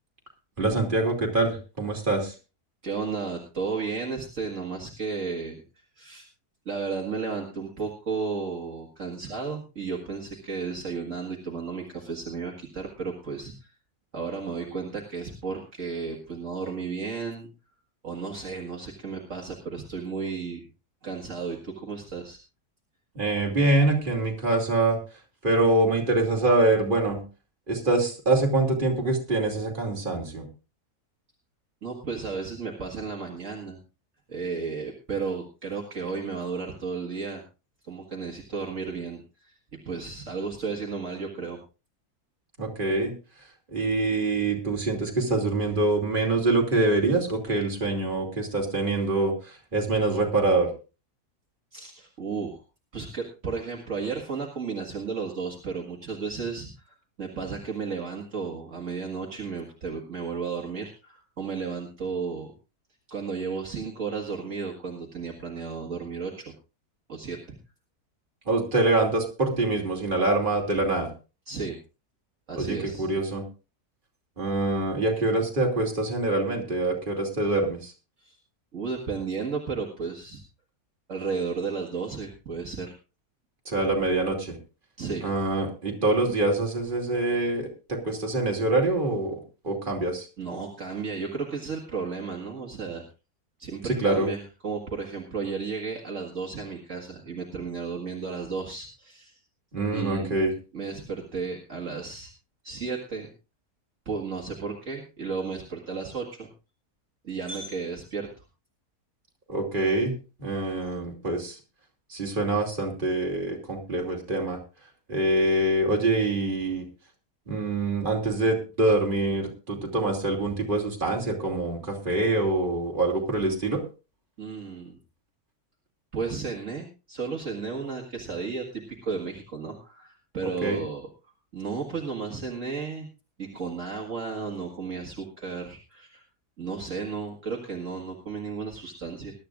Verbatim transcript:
Hola Santiago, ¿qué tal? ¿Cómo estás? ¿Qué onda? ¿Todo bien? Este, nomás que la verdad me levanté un poco cansado y yo pensé que desayunando y tomando mi café se me iba a quitar, pero pues ahora me doy cuenta que es porque pues no dormí bien o no sé, no sé qué me pasa, pero estoy muy cansado. ¿Y tú cómo estás? Eh, bien, aquí en mi casa, pero me interesa saber, bueno, ¿estás, hace cuánto tiempo que tienes ese cansancio? No, pues a veces me pasa en la mañana, eh, pero creo que hoy me va a durar todo el día, como que necesito dormir bien y pues algo estoy haciendo mal, yo creo. Ok. ¿Y tú sientes que estás durmiendo menos de lo que deberías o que el sueño que estás teniendo es menos reparador? Uh, pues que, por ejemplo, ayer fue una combinación de los dos, pero muchas veces me pasa que me levanto a medianoche y me, te- me vuelvo a dormir, o me levanto cuando llevo cinco horas dormido, cuando tenía planeado dormir ocho o siete. ¿O te levantas por ti mismo sin alarma de la nada? Sí, así Oye, qué es. curioso. Ah, ¿y a qué horas te acuestas generalmente? ¿A qué horas te duermes? Uh, dependiendo, pero pues alrededor de las doce puede ser. O sea, a la medianoche. Sí. Ah, ¿y todos los días haces ese, te acuestas en ese horario o, o cambias? No, cambia. Yo creo que ese es el problema, ¿no? O sea, Sí, siempre claro. cambia. Como por ejemplo, ayer llegué a las doce a mi casa y me terminé durmiendo a las dos. Mm, ok. Y me desperté a las siete, pues no sé por qué. Y luego me desperté a las ocho y ya me quedé despierto. Ok. Eh, pues sí suena bastante complejo el tema. Eh, oye, y mm, antes de, de dormir, ¿tú te tomaste algún tipo de sustancia como un café o, o algo por el estilo? Mm, Pues cené, solo cené una quesadilla típico de México, ¿no? Ok. Pero no, pues nomás cené y con agua, no comí azúcar. No sé, no, creo que no, no comí ninguna sustancia.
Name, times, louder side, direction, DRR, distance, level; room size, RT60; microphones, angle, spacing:
voice 1, 0.6-2.3 23.1-25.0 25.4-27.2 27.7-30.4 42.6-43.1 43.7-50.7 68.5-71.1 72.6-73.5 74.4-77.9 83.7-84.6 85.2-89.4 89.6-90.3 93.8-94.3 99.7-100.5 109.5-110.1 110.4-111.6 112.1-114.6 115.1-116.8 117.5-123.8 130.6-130.8, right 2 dB, 30° right, 1 dB, 2.8 m, -25 dB
voice 2, 2.8-6.3 6.7-13.7 14.1-17.5 18.0-20.6 21.0-22.4 31.8-33.8 34.3-37.4 37.9-41.6 51.7-52.6 52.9-62.5 63.1-66.5 67.1-67.6 71.5-71.8 72.5-73.1 78.2-78.4 78.7-80.4 81.1-82.9 85.0-85.3 90.4-93.0 93.6-99.4 99.9-100.4 100.7-102.3 102.6-103.3 104.1-106.5 107.2-108.4 124.4-125.0 126.1-131.1 131.5-133.1 133.4-136.2 136.6-139.3, right 5 dB, 50° right, -1 dB, 2.0 m, -33 dB
21.0 x 12.0 x 2.5 m, 0.31 s
omnidirectional pair, 1.7 m